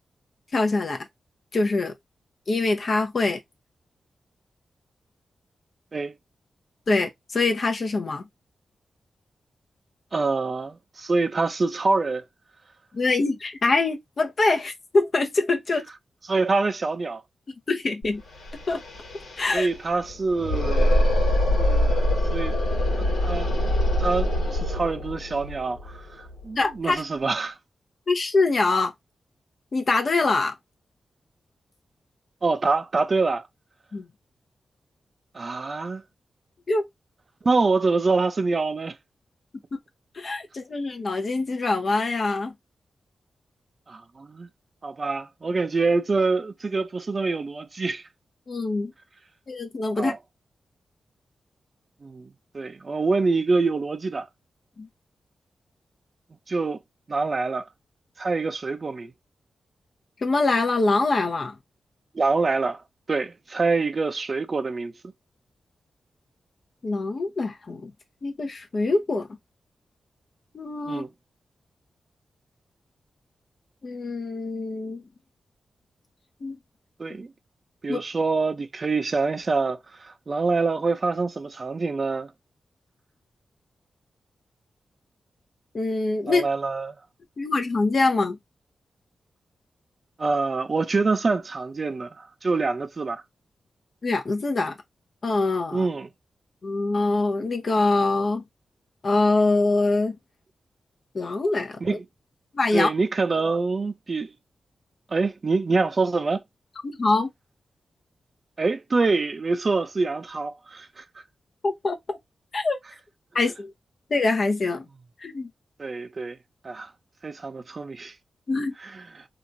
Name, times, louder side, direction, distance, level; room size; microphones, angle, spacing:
voice 1, 0.5-1.1 1.5-1.9 2.5-3.4 6.9-8.2 12.9-15.9 17.7-18.2 18.7-18.8 19.4-19.7 26.6-27.0 28.1-28.9 29.7-30.5 33.9-34.1 36.7-36.8 40.1-42.5 48.5-48.9 49.5-50.1 54.8-54.9 60.2-61.6 66.8-67.9 68.2-69.3 70.5-71.0 73.8-75.0 76.4-76.6 77.9-78.0 85.7-86.4 87.4-88.4 94.0-94.8 95.2-95.9 96.6-98.4 99.0-100.2 101.1-102.0 102.5-102.9 106.8-107.3 111.6-112.2 112.5-112.8 113.3-113.7 114.1-114.8 115.2-115.5 118.5-118.7, left 3 dB, 55° left, 0.8 m, -24 dB
voice 2, 10.1-12.2 16.3-17.2 19.5-22.5 23.0-23.5 24.0-27.6 32.4-33.5 35.3-36.0 37.4-39.0 43.9-44.5 44.8-48.0 50.0-50.2 52.0-54.3 56.5-56.8 57.1-57.7 58.2-59.1 62.1-62.8 63.1-65.0 70.9-71.1 77.0-77.3 77.8-82.3 86.3-87.0 90.2-93.2 95.7-96.1 101.8-102.0 102.7-104.3 105.1-106.4 108.6-111.0 115.8-116.4 116.6-116.9 117.2-118.1 118.8-119.0, right 3 dB, 45° right, 0.4 m, -25 dB
sound 1, 18.0-18.1 18.3-27.1, left 1 dB, 85° left, 1.5 m, -24 dB
2.8 x 2.5 x 2.6 m
cardioid pair, 60°, 0 cm